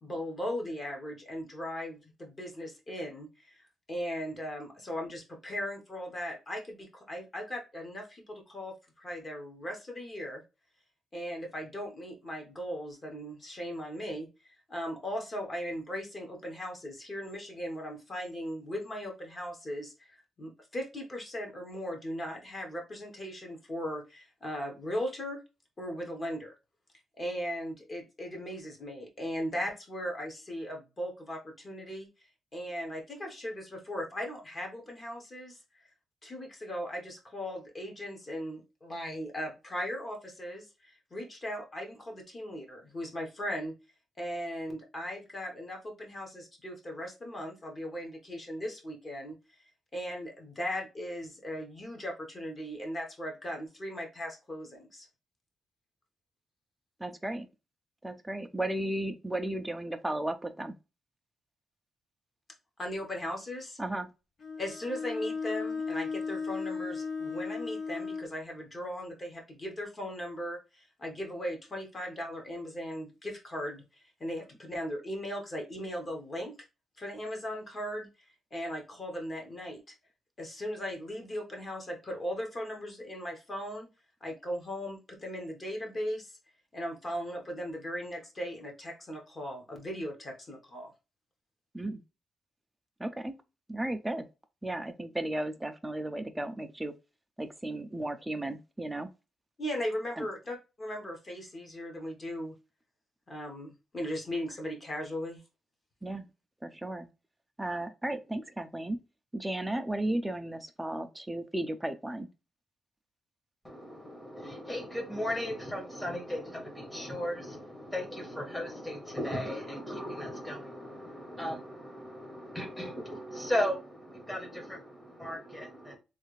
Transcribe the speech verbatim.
below the average and drive the business in. And um, so I'm just preparing for all that. I could be, I, I've got enough people to call for probably the rest of the year. And if I don't meet my goals, then shame on me. Um, also, I'm embracing open houses. Here in Michigan, what I'm finding with my open houses, fifty percent or more do not have representation for a realtor or with a lender. And it, it amazes me. And that's where I see a bulk of opportunity. And I think I've shared this before. If I don't have open houses, two weeks ago, I just called agents in my uh, prior offices, reached out. I even called the team leader, who is my friend. And I've got enough open houses to do for the rest of the month. I'll be away on vacation this weekend. And that is a huge opportunity. And that's where I've gotten three of my past closings. That's great. That's great. What are you, what are you doing to follow up with them? On the open houses? Uh-huh. As soon as I meet them and I get their phone numbers, when I meet them, because I have a drawing that they have to give their phone number, I give away a twenty-five dollars Amazon gift card, and they have to put down their email because I email the link for the Amazon card, and I call them that night. As soon as I leave the open house, I put all their phone numbers in my phone. I go home, put them in the database, and I'm following up with them the very next day in a text and a call, a video text and a call. Mm. Okay. All right, good. Yeah, I think video is definitely the way to go. It makes you like seem more human, you know? Yeah, and they remember, don't remember a face easier than we do, um, you know, just meeting somebody casually. Yeah, for sure. Uh, all right, thanks, Kathleen. Janet, what are you doing this fall to feed your pipeline? Hey, good morning from sunny Daytona Beach Shores. Thank you for hosting today and keeping us going. Um, so we've got a different market than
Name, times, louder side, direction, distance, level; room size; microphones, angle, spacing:
voice 1, 0.0-3.6 3.9-10.4 11.1-14.3 14.7-25.4 25.8-26.5 27.2-32.1 32.5-35.6 36.2-43.7 44.2-49.4 49.9-55.1 62.8-63.8 64.6-76.6 77.0-78.1 78.5-79.8 80.4-83.9 84.2-86.4 86.7-90.9 99.6-102.5 103.3-105.4, equal, 30° left, 1.1 m, -38 dB
voice 2, 57.0-57.5 58.0-60.7 63.8-64.1 91.7-92.0 93.0-93.3 93.7-94.3 94.6-96.9 97.4-99.1 100.2-100.3 106.0-106.3 106.6-107.1 107.6-109.0 109.3-112.3, right 1 dB, 5° right, 0.4 m, -34 dB
Bowed string instrument, 64.4-68.4, left 4 dB, 50° left, 0.8 m, -35 dB
voice 3, 113.6-126.0, equal, 10° left, 1.0 m, -36 dB
3.3 x 2.4 x 3.1 m
wide cardioid pair, 150°, 0 cm